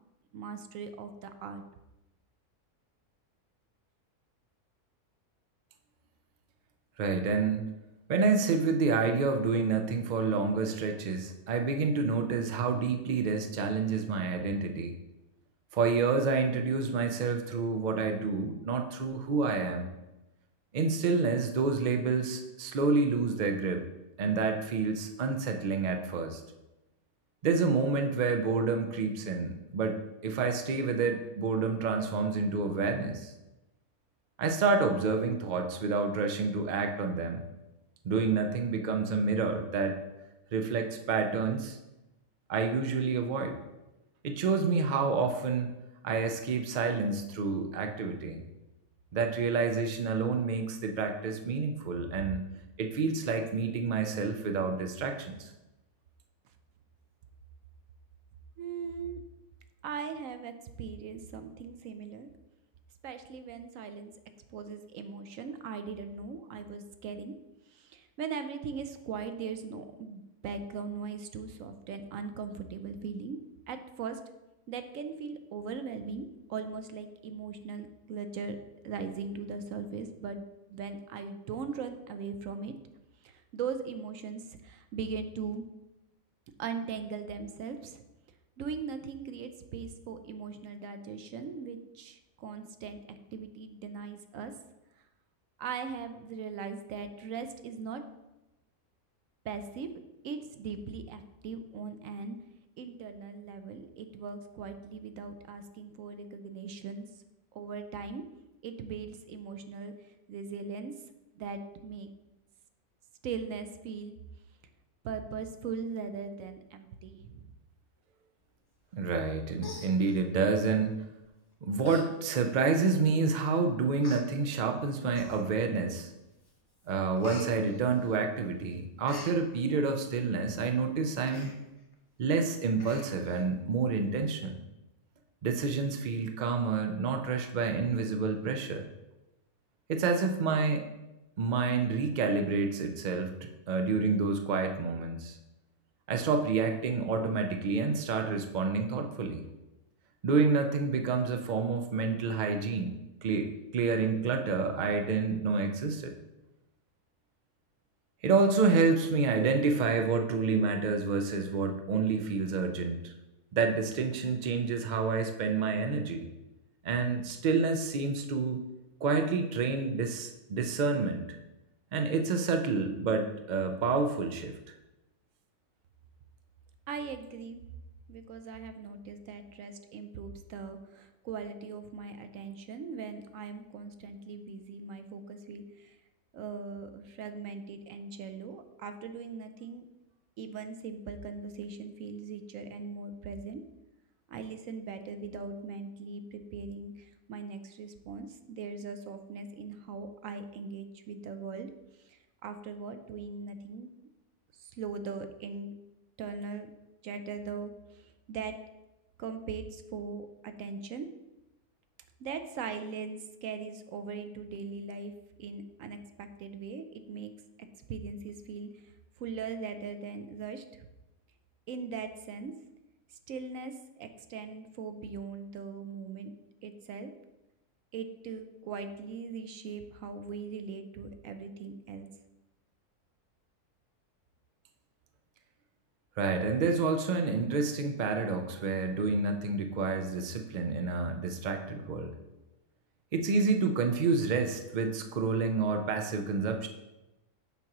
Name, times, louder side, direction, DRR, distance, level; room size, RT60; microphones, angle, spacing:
voice 1, 0.3-1.6 58.6-59.2 59.8-60.5 60.8-62.3 63.0-64.1 64.5-67.3 67.7-74.2 74.7-78.6 78.8-80.4 80.7-82.8 83.2-85.6 86.6-88.0 88.6-93.0 93.3-94.5 95.6-98.0 99.4-99.9 100.2-102.4 102.8-107.1 107.5-108.2 108.6-109.9 110.3-110.9 111.4-112.1 113.2-114.2 115.0-117.5 176.9-177.6 178.1-185.9 186.3-189.8 190.4-193.6 194.3-196.9 197.3-201.7 202.4-203.9 204.6-205.7 206.2-206.7 207.0-207.7 208.3-208.6 209.2-211.1 212.2-215.1 215.4-217.3 217.9-218.7 219.2-220.6 221.7-222.5 223.3-226.3 226.6-227.1 227.9-232.1, right 5 dB, 70° right, 9 dB, 0.9 m, -40 dB
voice 2, 7.0-7.7 8.1-14.9 15.7-19.9 20.7-23.8 24.2-26.4 27.4-33.3 34.4-37.5 38.0-40.0 40.5-41.8 42.5-43.6 44.2-45.7 46.0-48.4 49.1-52.4 52.8-55.5 118.9-121.0 121.6-126.1 126.9-131.5 132.2-134.6 135.4-138.8 139.9-140.8 141.4-145.4 146.1-149.4 150.2-152.9 153.2-156.1 158.2-163.1 163.5-166.3 166.8-168.6 169.0-171.4 171.9-174.5 236.2-242.1 243.1-246.7, right 4 dB, 90° right, 5 dB, 0.4 m, -29 dB
Human voice, 119.1-119.3 119.6-120.5 121.2-121.4 121.8-122.0 122.4-122.5 123.3-123.4 124.0-124.2 125.1-125.7 126.1-126.5 126.8-128.5 128.8-129.3 131.2-131.5 131.9-132.0 132.3-132.4 132.8-133.4 133.8-133.9, left 2 dB, 30° left, 0.4 m, -43 dB
7.1 x 2.9 x 5.9 m, 0.98 s
omnidirectional pair, 1.6 m